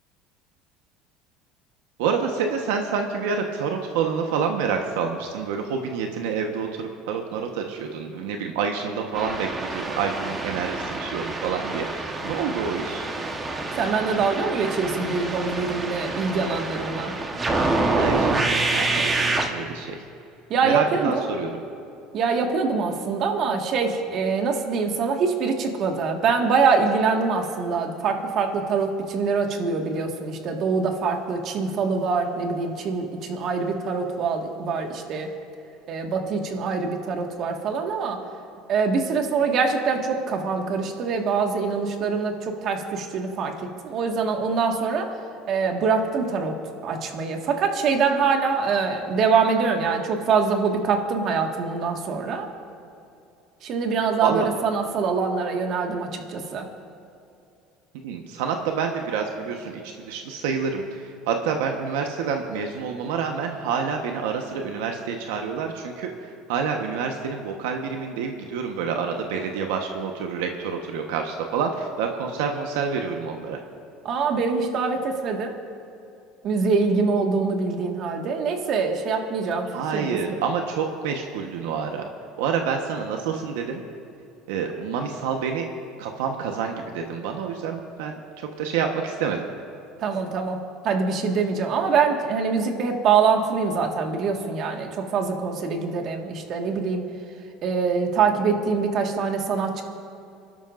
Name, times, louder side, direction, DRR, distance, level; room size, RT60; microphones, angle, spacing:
voice 1, 2.0-13.0 17.9-20.0 20.6-21.5 54.2-54.5 58.0-73.6 79.7-82.0 82.4-83.8 84.5-85.7 86.0-89.5, right 6 dB, 90° right, 3 dB, 1.1 m, -28 dB
sound 1, 9.1-19.5, right 2 dB, 20° right, 1.2 m, -27 dB
voice 2, 13.7-17.1 20.5-21.3 22.1-35.3 35.9-38.2 38.7-45.1 45.5-46.5 46.8-52.5 53.6-56.7 74.0-75.5 76.4-80.2 90.0-90.6 90.8-97.0 97.6-99.8, right 5 dB, 50° right, 3 dB, 1.7 m, -24 dB
29.0 x 12.5 x 2.6 m, 2.7 s
cardioid pair, 135°, 0 cm